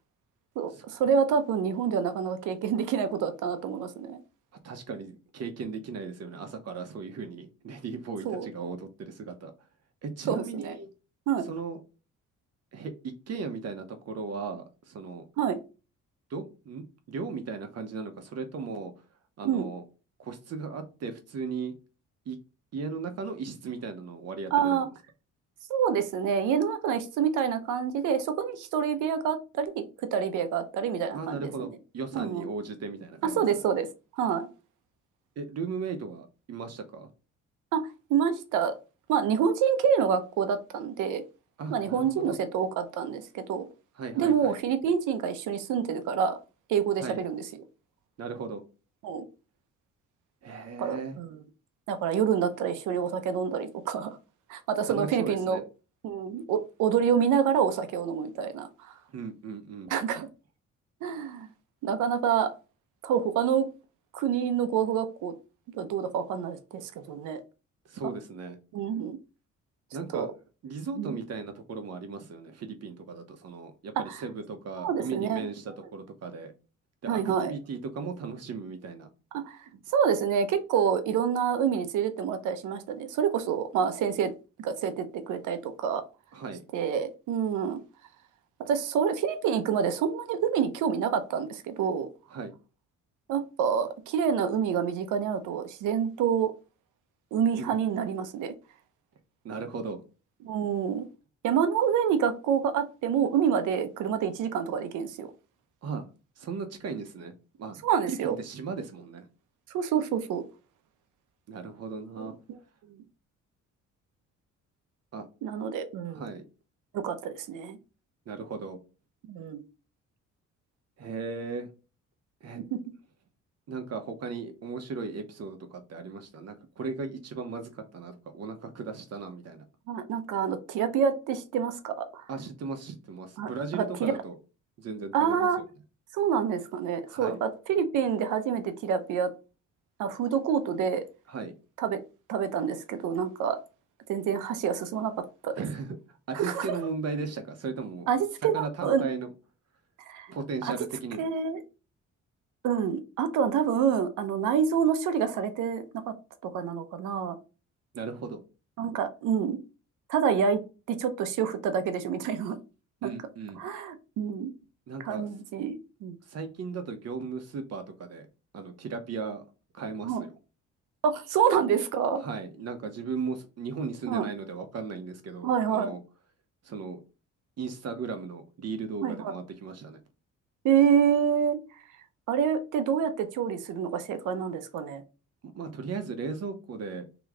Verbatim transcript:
そう、そそれは多分日本ではなかなか経験できないことだったなと思いますね。確かに経験できないですよね。朝からそういうふうにレディーボーイたちが踊ってる姿。え、ちなみに、ね、はい、そのへ一軒家みたいなところは、その、はい、どん寮みたいな感じなのか、それともあの、うん、個室があって普通にい家の中の一室みたいなのを割り当てられるんですか？そうですね。家の中の一室みたいな感じで、そこに一人部屋があったり、二人部屋があったりみたいな感じですね。なるほど。予算に応じてみたいな感じ、うん、あ、そうです、そうです。はい。え、ルームメイトはいましたか？あ、いました。まあ、日本人系の学校だったんで、まあ、日本人の生徒多かったんですけど、はいはいはい、でも、フィリピン人が一緒に住んでるから、英語で喋るんですよ。はい、なるほど。うん、へだから、うん、だから夜になったら一緒にお酒飲んだりとか。またそのフィリピンの、ね、うん、お踊りを見ながらお酒を飲むみたいな、うんうんうん、なんかなかなか多分他の国の語学学校はどうだかわかんないですけどね。そうですね、うん、なんかリゾートみたいなところもありますよね、うん、フィリピンとかだと。そのやっぱりセブとか海に面したところとかで、でアクティビティとかも楽しむみたいな。あ、そうですね。結構いろんな海に連れてってもらったりしましたね。それこそ、まあ、先生が連れてってくれたりとかして、はい、うん、私それフィリピン行くまでそんなに海に興味なかったんですけど、はい、やっぱ綺麗な海が身近にあると自然と海派になりますね。うん、なるほど。うん、山の上に学校があっても海まで車でいちじかんとかで行けるんですよ。ああ、そんな近いんですね。まあ、そうなんですよ。フィリピンって島ですもんね。そうそうそうそう。なるほどな。あ、なので、うん、はい。よかったですね。なるほど。うん、へえ。なんか他に面白いエピソードとかってありました？なんかこれが一番まずかったなとか、お腹下したなみたいな。あ、なんかあのティラピアって知ってますか？あ、知ってます、知ってます。ブラジルとかだと全然食べますよね。そうなんですかね。そう、はい、フィリピンで初めてティラピア、あ、フードコートで食べ、はい、食べたんですけど、なんか全然箸が進まなかったです。味付けの問題でしたか？それとも味付けの単体のポテンシャル的に。うん、あとは多分あの内臓の処理がされてなかったとかなのかな。なるほど。なんか、うん、ただ焼いてちょっと塩振っただけでしょみたいな、なんか、うんうん、なんか感じ。うん、最近だと業務スーパーとかであのティラピア買えますよ。あ、そうなんですか。はい、なんか自分も日本に住んでないのでわかんないんですけど、はいはい、あのそのインスタグラムのリール動画で回ってきましたね。はいはい、えー、あれってどうやって調理するのが正解なんですかね。まあとりあえず冷蔵庫で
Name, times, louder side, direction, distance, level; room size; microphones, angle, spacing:
voice 1, 0.6-4.2 8.2-8.5 10.3-10.7 11.3-11.5 15.4-15.6 19.4-19.7 24.5-24.9 25.7-29.8 30.1-31.7 32.1-32.4 33.2-33.9 34.2-34.5 37.7-38.7 39.1-41.2 41.7-43.6 44.1-46.4 46.7-47.4 49.0-49.2 50.8-51.4 51.9-54.2 54.5-55.6 56.0-58.9 59.9-60.3 61.0-61.5 61.8-62.5 63.0-63.7 64.1-65.3 65.7-67.4 68.7-69.2 70.1-70.3 71.0-71.2 74.1-74.2 74.8-75.5 77.1-77.5 79.3-79.6 79.9-84.3 84.6-86.0 86.7-87.8 88.6-92.1 93.3-96.5 97.3-98.5 100.4-101.1 101.4-105.3 107.8-108.4 109.7-110.4 112.2-112.3 115.4-116.3 116.9-117.8 119.3-119.6 122.7-122.8 129.9-132.2 133.4-134.1 135.1-135.6 136.1-139.3 140.0-141.0 141.8-142.0 142.3-143.6 144.1-145.1 145.4-145.5 146.3-146.7 148.1-149.0 150.1-150.3 150.6-150.7 151.2-151.6 152.6-156.1 156.4-157.4 158.8-159.6 160.1-160.6 160.9-162.6 163.0-163.1 163.6-164.5 165.0-166.2 170.0-170.2 171.0-172.2 174.1-174.3 175.4-175.9 179.0-179.2 180.6-181.6 182.3-185.0, right 7 dB, 85° right, 0.7 m, -27 dB
voice 2, 4.6-9.5 10.0-10.9 11.4-11.8 12.7-12.9 13.3-15.2 16.3-18.9 19.4-19.8 20.2-21.7 22.3-22.4 22.7-24.8 31.1-33.4 35.4-37.1 41.6-42.4 44.0-44.5 47.0-47.2 48.2-48.6 50.4-51.2 54.9-55.6 59.1-59.9 67.9-68.6 69.9-70.3 70.6-76.5 77.0-79.1 79.7-79.8 86.3-86.6 92.3-92.5 97.6-97.8 99.4-100.0 105.8-106.1 106.4-107.8 108.2-109.3 111.5-112.4 115.1-115.3 116.1-116.4 118.3-118.8 121.0-121.7 122.4-122.6 123.7-129.6 132.3-134.3 134.8-135.5 137.1-137.4 141.3-141.5 145.6-146.0 146.3-148.1 148.5-149.3 150.3-151.3 157.9-158.4 163.0-163.6 164.9-165.3 166.3-168.3 168.5-169.4 169.7-170.3 172.2-176.0 176.6-177.0 177.6-180.0 185.5-187.1, right 5 dB, 55° right, 1.0 m, -37 dB
3.2 x 3.0 x 3.6 m
cardioid pair, 90°, 30 cm